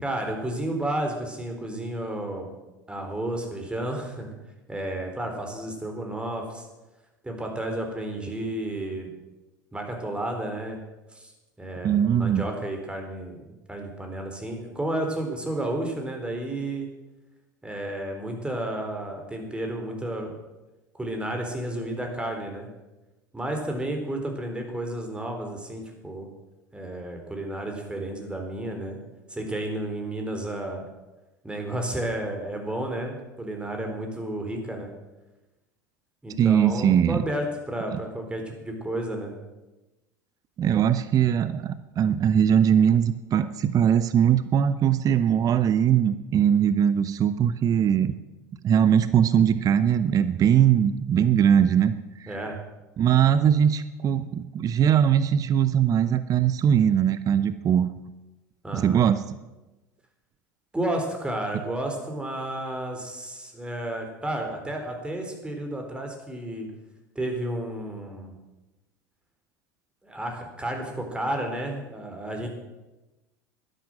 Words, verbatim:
Cara, eu cozinho básico, assim, eu cozinho arroz, feijão. É, claro, faço os estrogonofes. Tempo atrás eu aprendi vaca atolada, né? É, Hum, mandioca e carne, carne de panela, assim. Como eu sou, sou gaúcho, né? Daí é, muita tempero, muita culinária, assim, resumida a carne, né? Mas também curto aprender coisas novas, assim, tipo, é, culinárias diferentes da minha, né? Sei que aí no- em Minas a o negócio é, é bom, né? Culinária é muito rica, né? sim, Então, tô sim. aberto para para qualquer tipo de coisa, né? É, eu acho que a, a- a região de Minas pa- se parece muito com a que você mora aí no, em- no Rio Grande do Sul, porque realmente o consumo de carne é, é bem, bem grande, né? É, Mas a gente, co- geralmente a gente usa mais a carne suína, né? Carne de porco. Você aham. gosta? Gosto, cara, gosto, mas, é, cara, até, até esse período atrás que teve um. A carne ficou cara, né? A, a gente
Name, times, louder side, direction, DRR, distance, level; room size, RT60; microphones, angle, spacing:
voice 1, 0.0-2.5 2.9-4.3 4.7-6.7 7.2-9.1 9.7-10.8 11.1-11.3 11.6-13.4 13.7-16.9 17.6-20.4 20.9-22.7 23.3-26.3 26.7-29.0 29.3-30.9 31.4-34.9 36.2-39.3 52.3-52.6 58.6-59.1 60.7-66.7 67.2-68.3 70.0-72.5, right 1 dB, 10° right, 3 dB, 4.1 m, -32 dB
voice 2, 11.8-12.4 36.4-37.2 37.9-38.0 40.6-48.1 48.6-51.9 52.2-52.4 53.0-57.9 58.7-59.4, right 9 dB, 35° right, 14 dB, 0.7 m, -21 dB
12.0 x 10.5 x 7.6 m, 1.1 s
hypercardioid pair, 80°, 10 cm